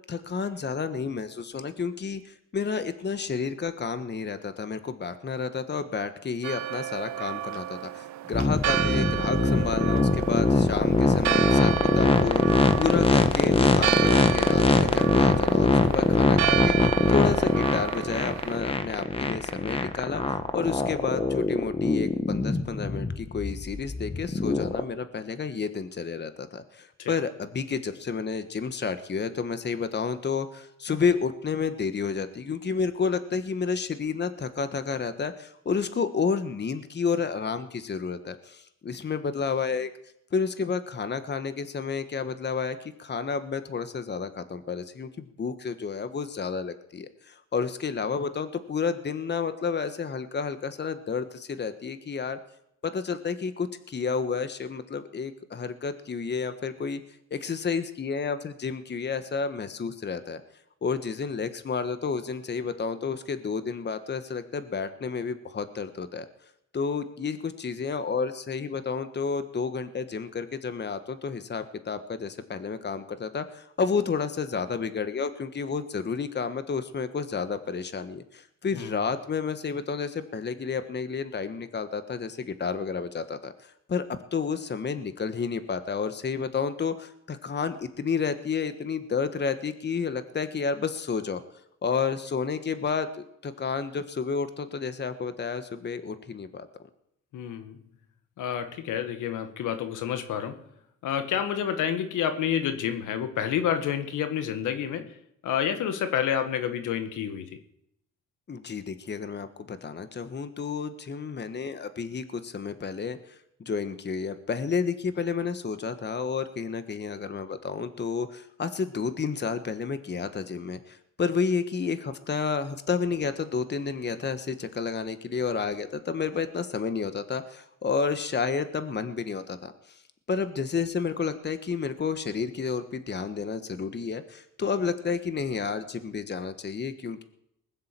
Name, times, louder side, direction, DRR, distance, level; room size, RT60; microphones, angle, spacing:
voice 1, 0.1-39.9 40.3-52.4 52.8-57.0 57.3-60.4 60.8-66.2 66.7-91.4 91.8-96.7 108.5-113.2 113.6-129.7 130.3-137.2, left 5 dB, 35° left, 11 dB, 1.4 m, -31 dB
Church bell, 6.4-18.6, right 14 dB, 65° right, 0.5 m, -31 dB
sound 1, 8.3-24.8, left 3 dB, 20° left, 1.4 m, -22 dB
voice 2, 97.3-97.8 98.4-100.7 101.0-105.1 105.4-107.6, left 9 dB, 85° left, 9 dB, 1.7 m, -29 dB
20.5 x 7.6 x 7.5 m, 0.76 s
cardioid pair, 90°, 30 cm